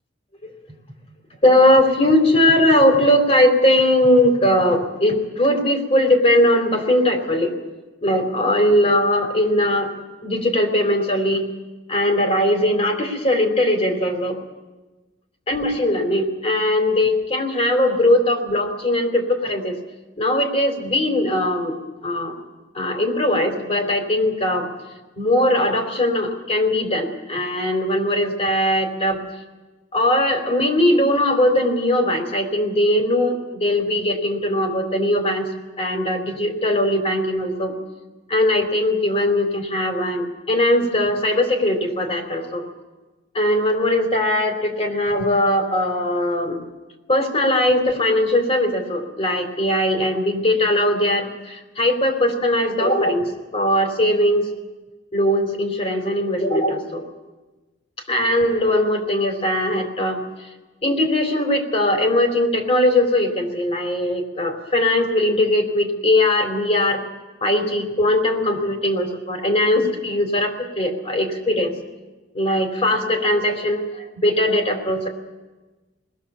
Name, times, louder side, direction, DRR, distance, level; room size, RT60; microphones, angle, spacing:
voice 1, 1.4-7.5 8.0-11.5 11.9-14.4 15.5-19.8 20.2-22.3 22.7-24.7 25.2-29.2 29.9-35.5 35.8-37.7 38.3-42.7 43.3-46.6 47.1-54.5 55.1-57.0 58.1-60.2 60.8-67.0 67.4-71.7 72.3-75.1, left 1 dB, 35° left, 3 dB, 4.0 m, -20 dB
29.0 x 20.5 x 7.3 m, 1.2 s
head